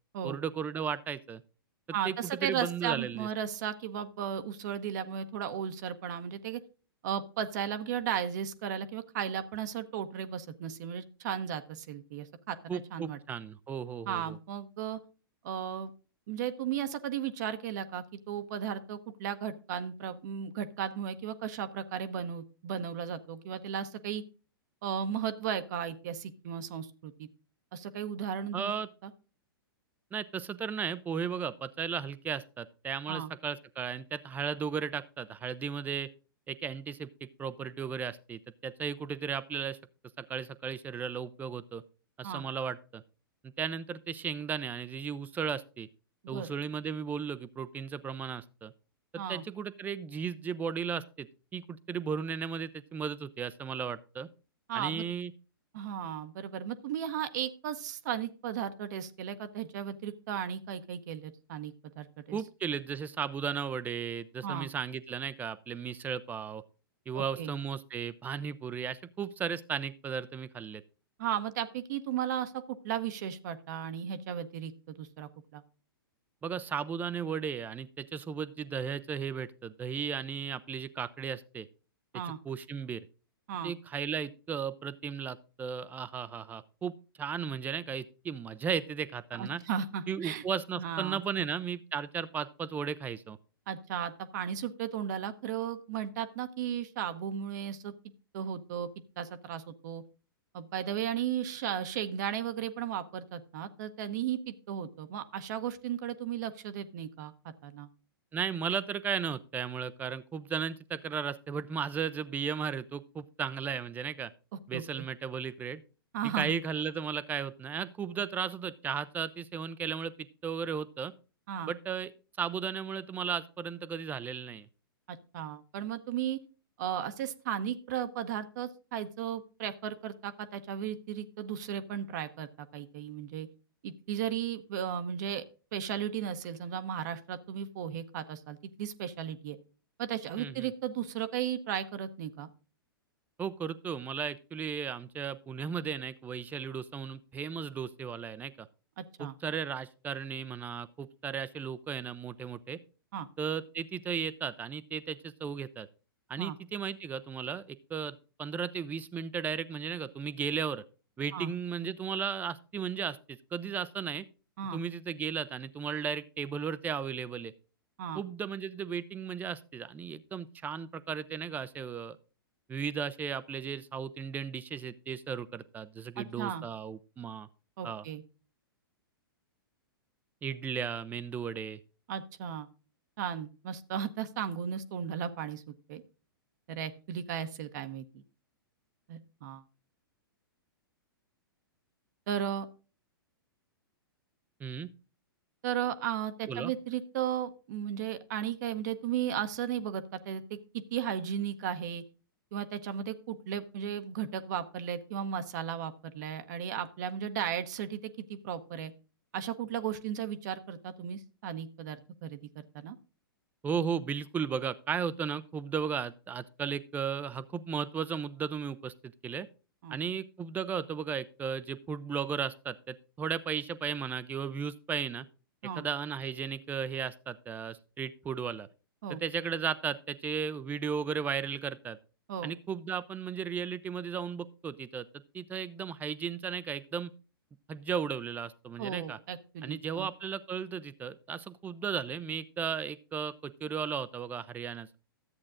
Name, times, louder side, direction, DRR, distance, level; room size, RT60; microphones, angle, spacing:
voice 1, 0.2-1.4 2.0-3.3 12.7-14.4 28.5-28.9 30.1-36.1 36.5-39.8 40.2-41.8 42.2-43.0 43.6-45.9 46.3-48.7 49.1-51.3 51.5-54.3 54.7-55.3 62.3-66.6 67.1-70.8 76.4-81.7 82.2-83.1 83.6-89.6 90.1-93.4 108.3-114.3 114.7-115.8 116.4-121.1 121.7-122.1 122.4-124.7 140.4-140.7 143.4-148.7 149.2-152.8 153.4-155.9 156.3-160.8 161.2-164.2 164.7-167.5 168.1-172.2 172.7-177.5 177.8-178.1 180.4-181.8 194.6-194.9 196.5-196.7 213.6-219.5 219.9-225.2 225.8-228.7 229.1-232.0 232.4-235.1 235.3-237.1 237.7-239.2 239.6-245.0, right 7 dB, 15° right, 16 dB, 0.5 m, -35 dB
voice 2, 1.9-6.6 7.0-13.2 14.1-15.0 15.4-15.9 16.3-24.2 24.8-27.3 27.7-28.7 29.0-29.1 33.1-33.3 42.2-42.4 46.2-46.5 49.2-49.4 54.7-55.0 55.7-62.4 64.4-64.7 67.1-67.5 71.2-75.6 82.1-82.4 83.5-83.7 89.3-90.4 90.8-91.2 93.7-97.9 98.3-98.9 99.2-100.0 100.5-107.3 107.6-107.9 114.7-115.0 116.1-116.6 121.5-121.7 125.1-126.4 126.8-133.5 133.8-135.4 135.7-139.6 140.0-142.5 149.0-149.3 153.1-153.3 156.4-156.6 161.3-161.5 164.6-164.8 168.0-168.2 176.2-176.6 177.8-178.2 182.1-182.7 183.2-186.0 186.7-188.2 189.1-189.6 192.3-192.7 195.6-202.0 202.5-208.9 209.3-212.4 212.7-213.0 219.8-220.0 225.6-225.8 229.0-229.2 232.3-232.5 238.8-240.1, right 9 dB, 50° right, 9 dB, 0.9 m, -35 dB
13.5 x 8.5 x 2.4 m, 0.34 s
figure-of-eight pair, 110°, 12 cm